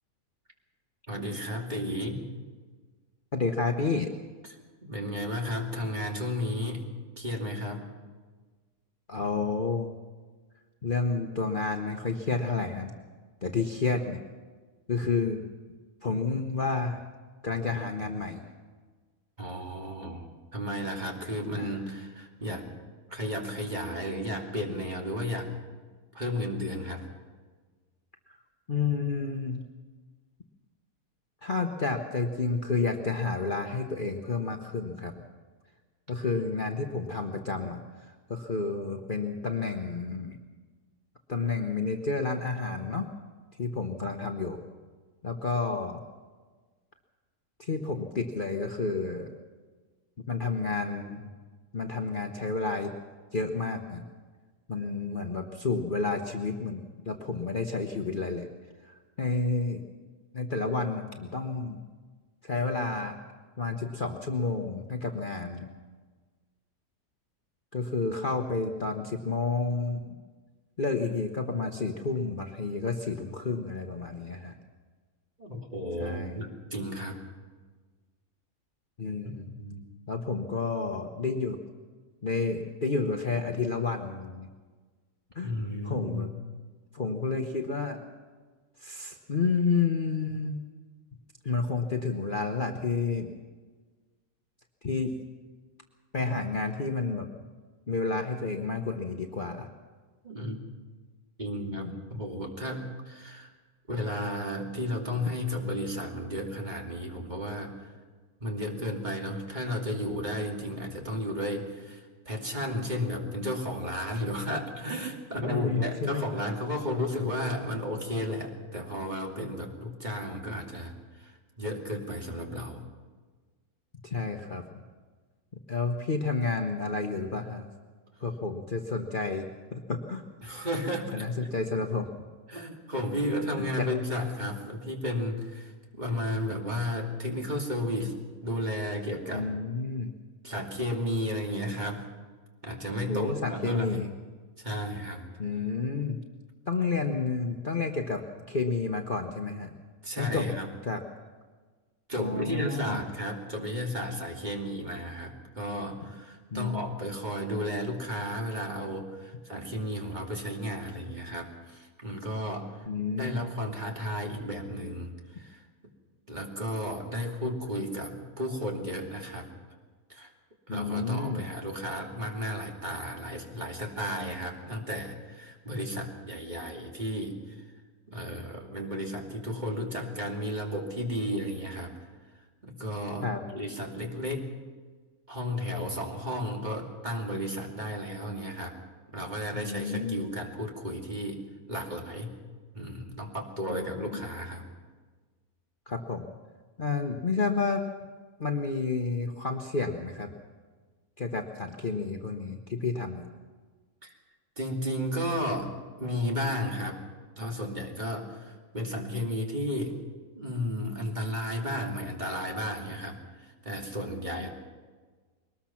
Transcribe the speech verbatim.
สวัสดีครับตีสวัสดีครับพี่เป็นไงบ้างครับทำงานช่วงนี้เครียดไหมครับเอาเรื่องตัวงานไม่ค่อยเครียดเท่าไหร่นะแต่ที่เครียดเนี่ยก็คือผมว่ากำลังจะหางานใหม่อ๋อทำไมล่ะครับคือมันอยากขยับขยายหรืออยากเปลี่ยนแนวหรือว่าอยากเพิ่มเงินเดือนครับอืมถ้าจากใจจริงคืออยากจะหาเวลาให้ตัวเองเพิ่มมากขึ้นครับก็คืองานที่ผมทำประจำอ่ะก็คือเป็นตำแหน่งตำแหน่งเมเนเจอร์ร้านอาหารเนาะที่ผมกำลังทำอยู่แล้วก็ ที่ผมติดเลยก็คือมันทำงานมันทำงานใช้เวลาเยอะมากนะมันเหมือนแบบสูบเวลาชีวิตมันแล้วผมไม่ได้ใช้ชีวิตอะไรเลยในในแต่ละวันน่ะผมต้องใช้เวลาประมาณสิบสองชั่วโมงให้กับงานก็คือเข้าไปตอนสิบโมงเลิกอีกทีก็ประมาณสี่ทุ่มบางทีก็สี่ทุ่มครึ่งอะไรประมาณนี้ฮะโอ้โหใช่ จริงครับอืมแล้วผมก็ได้หยุดได้ได้หยุดก็แค่อาทิตย์ละวันอืผมมผมก็เลยคิดว่าอืมมันคงจะถึงเวลาแล้วล่ะที่ที่ไปหางานที่มันแบบมีเวลาให้ตัวเองมากกว่านี้ดีกว่าอืมจริงครับโอ้โหถ้าเวลาที่เราต้องให้กับบริษัทมันเยอะขนาดนี้ผมก็ว่ามันเยอะเกินไปเนาะถ้าเราจะอยู่ได้จริงๆอาจจะต้องอยู่ด้วยแพชชั่นเช่นแบบเป็นเจ้าของร้านหรือว่าอะไรอย่างเงี้ยใช่ไหมเจ้าของร้านเขาก็คงรู้สึกว่ามันโอเคแหละแต่พอเราเป็นแบบลูกจ้างมันก็อาจจะเยอะเกินไปสำหรับเรา ใช่ครับแล้วพี่ทำงานอะไรอยู่หรือเปล่าครับเพื่อผมจะสนใจเผื่อน่าสนใจสำหรับผมผมพี่ก็ทำงานอยากบริษัทครับพี่เป็นประมาณแบบว่า Technical Service ดูแลเกี่ยวอืกับมสารเคมีอะไรอย่างเงี้ยครับอาจจะไม่โหตรงสารเคมี กับเท่าไหร่ใช่ครับอืมต้องเรียนต้องเรียนเกี่ยวกับเคมีมาก่อนใช่ไหมฮะต้อใช่งจบครับจากจบอ๋อวิทยาศาสตร์ครับจบวิทยาศาสตร์สายเคมีมาครับก็อืต้องออกไปคมอยดูแลลูกค้าเวลาเอาสารเคมีของเราไปใช้งานอะไรอย่างเงี้ยครับมันก็อืได้รับความมท้าทายอีกแบบหนึ่ง แล้วก็ได้พูดคุยกับผู้คนเยอะนะครับอืเราก็ต้องออกไปหามลูกค้ามากหน้าหลายตาหลายหลายสไตล์อะครับตั้งแต่บริษัทใหญ่ๆที่เอ่อเป็นบริษัทที่ทุกคนรู้จักกันมีระบบที่ดีอะไรอย่างเงี้ยครับแล้วก็ครับบริษัทเล็กๆห้องแถวสองห้องก็ตั้งบริษัทได้แล้วอย่างเงี้ยครับเราก็จะได้อืใช้สกิลมการพูดคุยที่หลากหลายอืมต้องปรับตัวไปกับลูกค้าครับ ครับผมอ่าไม่ทราบว่ามันมีความเสี่ยงไหมครับเกี่ยวกับสารเคมีพวกนี้ที่พี่ทำอยู่จริงๆก็มีบ้างครับเพราะส่วนใหญ่ก็เป็นสารเคมีที่อืมอันตรายบ้างไม่อันตรายบ้างเนี่ยครับแต่ส่วนใหญ่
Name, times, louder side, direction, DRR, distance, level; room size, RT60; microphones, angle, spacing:
voice 1, 1.1-2.3 4.8-6.9 7.2-7.8 19.4-22.7 23.1-25.5 26.1-27.0 36.2-36.3 43.9-44.1 75.4-77.2 79.6-79.8 85.4-86.3 100.2-100.6 101.4-103.5 103.9-107.9 108.4-122.8 130.4-131.3 132.5-139.5 140.4-142.0 142.6-144.0 144.6-145.2 150.0-150.7 152.1-162.9 163.2-165.6 166.3-169.5 170.1-170.3 170.7-177.6 178.1-181.9 182.6-184.5 185.3-188.8 189.1-192.3 192.7-194.7 204.0-204.1 204.6-207.0 207.4-210.0 210.3-214.5, left 1 dB, 30° right, 0 dB, 2.7 m, -33 dB
voice 2, 3.3-4.1 9.1-9.9 10.8-12.9 13.4-14.2 14.9-15.4 16.0-17.0 17.4-18.5 21.5-21.7 28.7-29.6 31.4-35.1 36.1-37.8 38.1-40.4 41.3-43.1 43.6-44.6 45.2-46.0 47.6-49.3 50.3-51.3 51.7-52.9 53.3-54.0 54.7-58.5 58.9-59.8 60.3-61.8 62.4-63.2 63.6-65.7 67.7-70.2 70.8-74.5 76.0-76.4 79.0-79.5 80.1-81.6 82.2-84.5 85.3-85.5 85.8-86.3 86.9-88.0 88.8-90.6 91.4-93.3 94.8-95.1 96.1-97.3 97.9-99.7 101.7-102.0 115.5-116.3 124.0-124.6 125.7-127.7 128.2-130.2 131.1-132.1 133.6-133.9 139.3-140.1 143.1-144.1 145.4-146.2 146.7-149.7 150.2-150.5 150.9-151.0 152.2-153.0 156.5-156.8 162.9-163.4 170.7-171.5 183.2-183.4 189.5-190.3 193.7-193.9 194.1-194.2 195.9-196.3 196.8-197.9 198.4-200.3 201.2-203.3 214.4-214.5, left 4 dB, 40° left, 3 dB, 1.2 m, -30 dB
22.5 x 19.5 x 5.9 m, 1.4 s
omnidirectional pair, 1.6 m